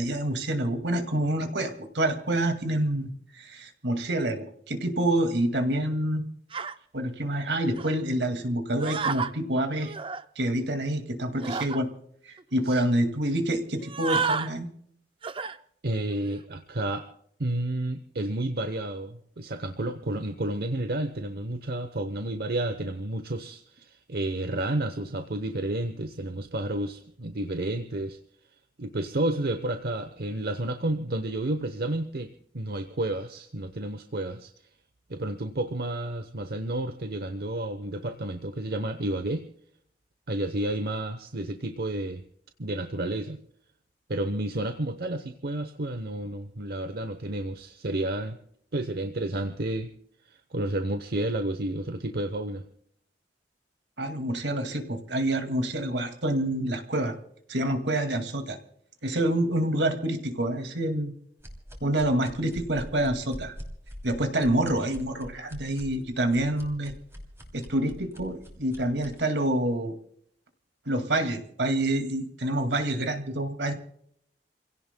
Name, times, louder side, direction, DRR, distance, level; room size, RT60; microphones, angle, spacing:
voice 1, 0.0-6.2 6.9-9.9 10.4-11.9 12.3-14.7 54.0-57.2 57.5-58.6 59.0-61.1 61.8-63.5 64.0-66.9 67.5-69.9 70.9-73.7, right 1 dB, 80° right, 7 dB, 2.2 m, -27 dB
sound 1, 6.5-6.7 7.8-7.9 8.8-9.3 9.8-10.2 11.4-11.8 12.4-12.5 12.7-12.9 13.8-14.5 15.2-15.6 16.1-16.4, right 5 dB, 30° right, 0.6 m, -31 dB
voice 2, 15.8-17.1 17.4-28.2 28.8-34.5 35.1-39.5 40.3-42.2 42.6-43.4 44.1-48.4 48.7-49.9 50.3-52.6, right 1 dB, 60° right, 8 dB, 0.9 m, -31 dB
sound 2, 61.4-69.2, equal, 15° right, 2.9 m, -44 dB
29.5 x 17.0 x 2.2 m, 0.68 s
head